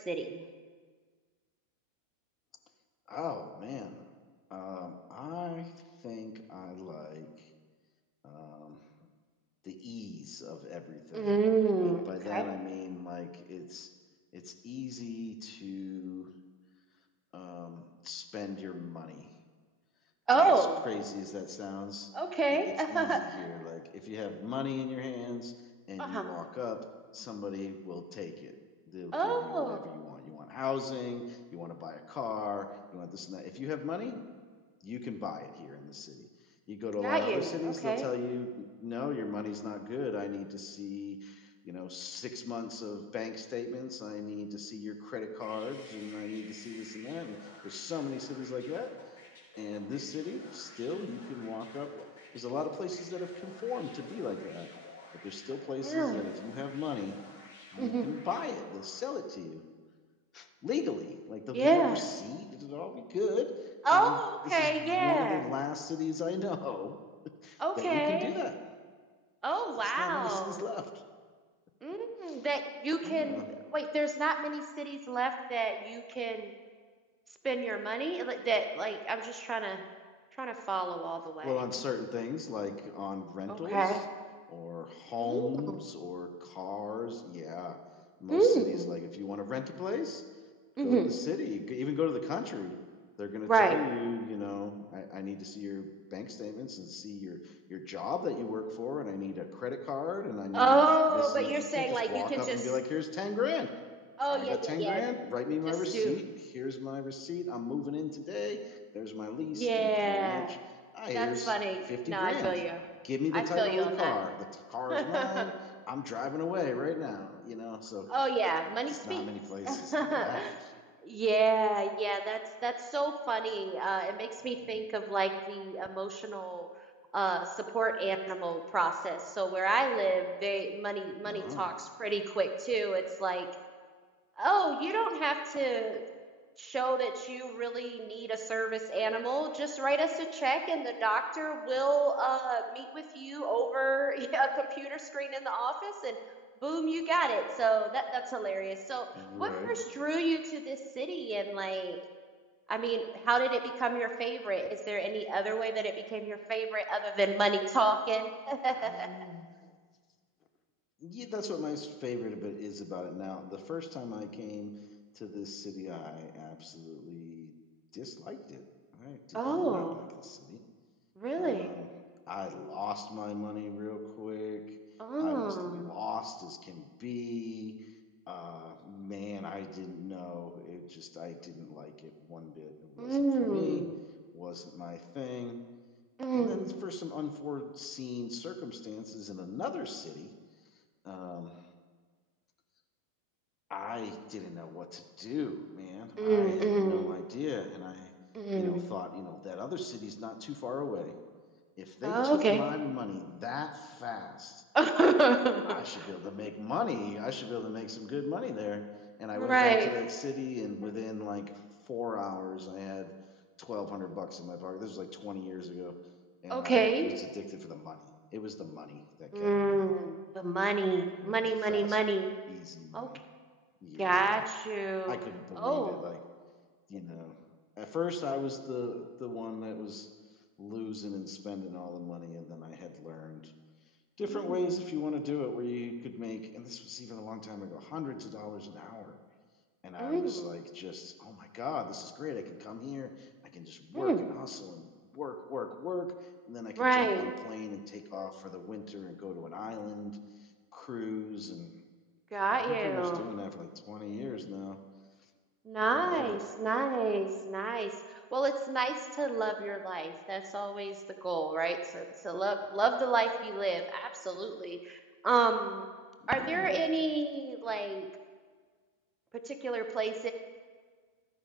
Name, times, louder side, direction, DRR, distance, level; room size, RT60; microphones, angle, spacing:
voice 1, 0.1-0.4 11.1-12.5 20.3-20.8 22.1-23.5 26.0-26.2 29.1-29.8 37.0-38.1 55.8-56.2 57.8-58.1 61.5-62.0 63.9-65.4 67.6-68.3 69.4-70.6 71.8-73.4 73.7-76.5 77.4-79.8 80.4-81.5 83.5-84.0 85.2-85.5 88.3-88.8 90.8-91.1 93.5-93.8 100.5-102.6 104.2-105.0 105.9-106.1 109.6-110.5 111.1-111.8 112.1-112.8 113.3-114.1 114.9-115.5 118.1-119.2 119.6-120.5 121.0-126.7 127.1-133.5 134.4-136.0 136.6-146.2 146.6-149.1 149.4-152.0 152.7-159.1 169.3-170.0 171.2-171.7 175.0-175.9 183.0-183.9 186.2-186.6 196.2-197.1 198.3-198.8 202.0-202.6 204.7-205.6 209.3-209.9 216.5-217.1 219.3-222.3 222.9-223.1 224.0-225.2 225.6-226.0 240.0-240.5 243.9-244.2 246.8-247.2 252.3-253.2 255.7-265.8 266.3-268.1 269.5-270.3, right 3 dB, 15° right, 6 dB, 0.7 m, -30 dB
voice 2, 3.1-4.0 4.5-5.7 6.0-7.5 8.2-9.1 9.6-11.3 11.8-13.9 14.3-16.3 17.3-19.3 20.3-22.1 22.5-25.5 25.9-26.9 27.1-28.6 28.9-34.2 34.8-36.3 36.7-47.4 47.6-48.9 49.6-52.1 52.3-54.7 55.1-57.2 57.7-59.7 60.3-64.2 64.4-67.0 67.4-68.6 69.8-70.9 72.2-72.5 73.0-73.5 81.4-84.0 84.5-87.8 88.2-90.2 90.8-92.8 93.2-100.8 101.1-103.7 104.3-110.6 110.9-111.5 111.9-112.6 113.0-115.5 115.9-118.1 118.9-120.7 124.6-124.7 131.3-131.7 149.1-149.8 158.8-159.7 161.0-164.9 165.1-167.5 167.9-168.6 168.9-170.6 171.4-171.9 172.3-174.8 175.2-177.9 178.3-183.8 184.3-185.6 186.3-190.3 191.0-191.6 193.7-198.1 198.5-201.2 201.8-204.6 205.7-208.8 209.2-216.0 216.4-219.9 221.2-222.0 222.5-223.2 223.8-224.4 225.1-226.2 226.9-227.4 227.8-230.1 230.6-233.5 234.2-239.2 239.8-251.8 252.5-254.8 255.9-256.4 266.2-266.8, left 5 dB, 30° left, 5 dB, 0.7 m, -38 dB
sound 1, 45.4-59.2, left 3 dB, 65° left, 2.2 m, -52 dB
13.5 x 4.9 x 5.0 m, 1.5 s
figure-of-eight pair, 90°, 0 cm